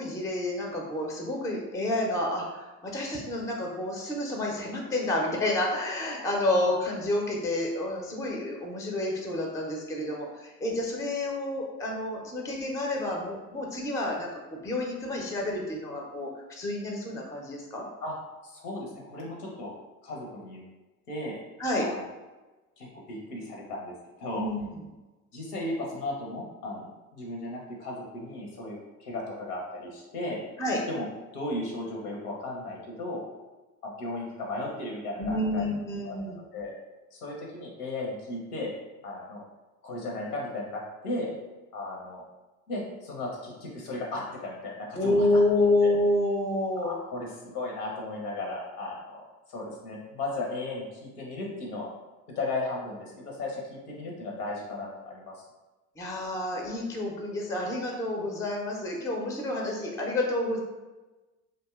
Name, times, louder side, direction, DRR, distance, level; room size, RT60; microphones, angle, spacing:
voice 1, 0.0-17.8 21.6-21.9 24.3-24.7 30.6-30.8 35.2-36.4 45.0-47.0 56.0-60.6, left 1 dB, 10° left, 0 dB, 0.3 m, -29 dB
voice 2, 18.4-19.8 20.0-20.6 21.1-21.4 21.8-22.0 22.8-24.5 25.3-30.4 30.9-31.1 31.3-33.2 33.8-35.6 36.0-36.7 37.1-38.7 39.0-39.4 39.8-41.3 41.7-42.2 42.7-45.4 45.8-45.9 46.8-51.9 52.4-55.4, left 2 dB, 90° left, -2 dB, 0.7 m, -35 dB
2.6 x 2.1 x 2.3 m, 1.2 s
hypercardioid pair, 65°, 44 cm